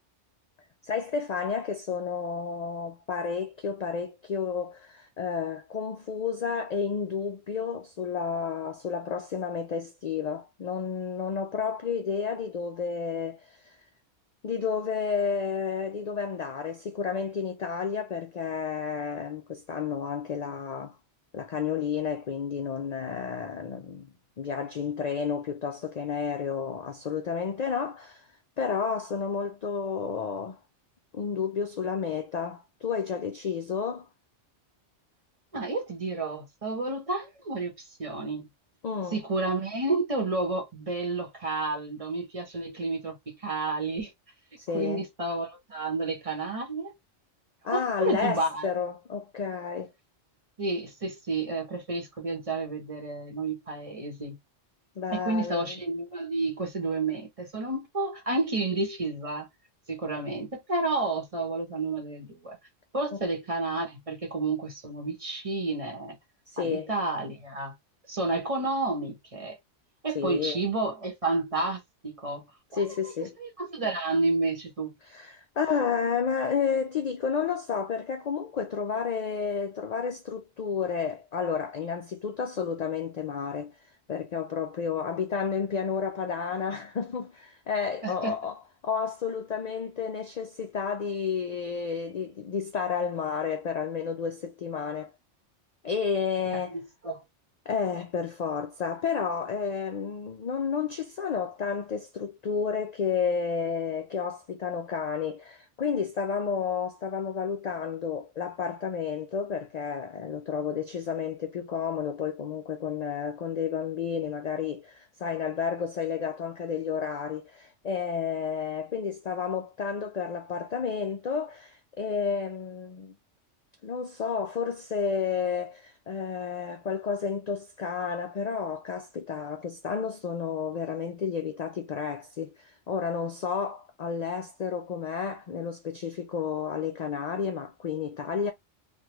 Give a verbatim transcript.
Sai Stefania che sono parecchio, parecchio eh, confusa e in dubbio sulla, sulla prossima meta estiva. Non, non ho proprio idea di dove, di dove, di dove andare. Sicuramente in Italia perché quest'anno ho anche la, la cagnolina e quindi non, eh, non- viaggi in treno piuttosto che in aereo, assolutamente no. Però sono molto in dubbio sulla meta. Tu hai già deciso? Ah, io ti dirò, sto valutando varie opzioni. Mm, Sicuramente un luogo bello caldo, mi piacciono i climi tropicali, quindi sì. stavo valutando le Canarie Ah, oppure Dubai. all'estero, ok. Sì, sì, sì, eh, preferisco viaggiare e vedere nuovi paesi. E quindi stavo Bello. scegliendo una di queste due mete. Sono un po' anche io indecisa, sicuramente, però stavo valutando una delle due. Forse Oh, le Canarie, perché comunque sono vicine sì, all'Italia, sono economiche e poi il sì, cibo è fantastico. sì, Quale sì, mete sì. stavi considerando invece tu? Ah, ma eh, ti dico, non lo so, perché comunque trovare, trovare strutture, allora, innanzitutto assolutamente mare, perché ho proprio, abitando in pianura padana, eh, ho, ho- ho assolutamente necessità di, di- di stare al mare per almeno due settimane. E Capisco. eh, per forza, però ehm, non, non ci sono tante strutture che, che ospitano cani, quindi stavamo, stavamo valutando l'appartamento perché eh, lo trovo decisamente più comodo, poi comunque con, eh, con dei bambini, magari sai, in albergo sei legato anche a degli orari. Eh, quindi stavamo optando per l'appartamento. Ehm, non so, forse eh, qualcosa in Toscana, però caspita, quest'anno sono veramente lievitati i prezzi. Ora non so all'estero com'è, nello specifico alle Canarie, ma qui in Italia.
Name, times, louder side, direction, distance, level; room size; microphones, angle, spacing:
voice 1, 0.8-13.8 14.4-20.9 21.3-28.3 28.6-30.6 31.1-34.1 38.8-39.2 44.6-45.0 47.6-49.9 55.0-55.8 63.1-63.2 66.5-66.9 70.2-70.6 72.7-73.4 75.0-83.8 84.1-88.6 88.8-95.1 95.8-96.8 97.7-123.1 123.8-138.5, left 6 dB, 70° left, 0.4 m, -31 dB
voice 2, 35.5-38.5 39.1-44.1 44.7-46.9 47.7-48.8 50.6-54.4 55.1-59.5 59.9-62.6 62.9-66.2 66.6-67.7 68.1-69.6 70.0-72.5 72.7-73.1 73.4-74.9 88.0-88.3 97.0-97.2, right 3 dB, 30° right, 0.9 m, -30 dB
3.3 x 2.2 x 2.9 m
omnidirectional pair, 1.2 m